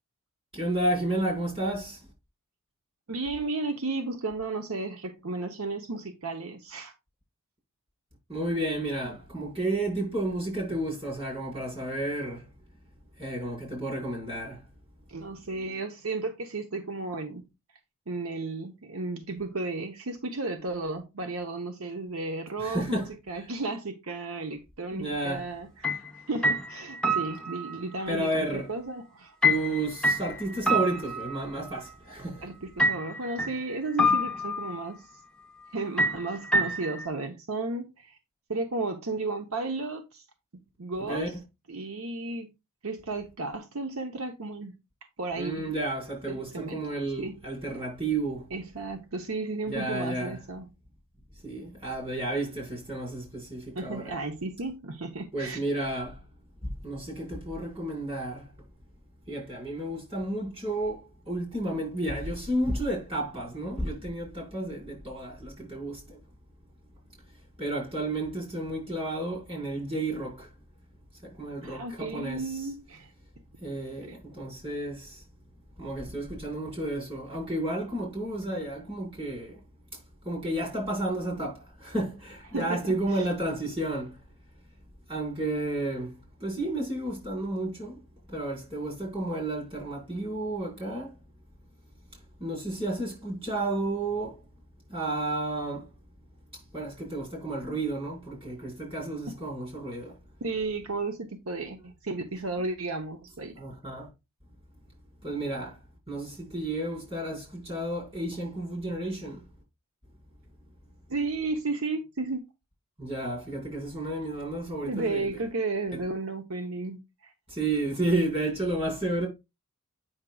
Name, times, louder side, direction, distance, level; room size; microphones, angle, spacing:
voice 1, 0.5-2.0 8.3-12.5 13.2-14.7 22.6-23.1 24.9-25.5 28.1-28.7 29.4-32.4 41.0-41.3 45.4-48.5 49.7-50.4 51.4-54.2 55.3-56.2 56.6-58.5 59.3-66.2 67.6-70.5 71.4-72.5 73.6-75.2 75.8-79.6 80.2-84.2 85.1-88.0 88.3-91.1 92.4-94.4 94.9-95.9 96.7-100.1 103.5-104.1 105.2-105.8 106.1-109.4 113.0-115.4 117.5-119.3, right 1 dB, 25° right, 5.1 m, -32 dB
voice 2, 3.1-6.9 9.0-9.2 15.1-17.4 18.1-29.3 32.4-35.0 35.7-38.2 38.5-40.2 40.8-41.3 41.7-42.5 42.8-44.8 45.2-45.7 46.3-46.8 47.2-47.4 48.5-50.7 53.7-55.6 71.6-73.1 74.1-74.2 82.5-83.3 100.4-103.6 111.1-112.4 114.8-117.3, right 3 dB, 75° right, 0.9 m, -33 dB
sound 1, 25.8-26.1 26.4-27.8 29.4-31.7 32.8-33.6 34.0-34.8 36.0-37.1, left 1 dB, 5° left, 0.9 m, -27 dB
8.8 x 6.4 x 2.3 m
head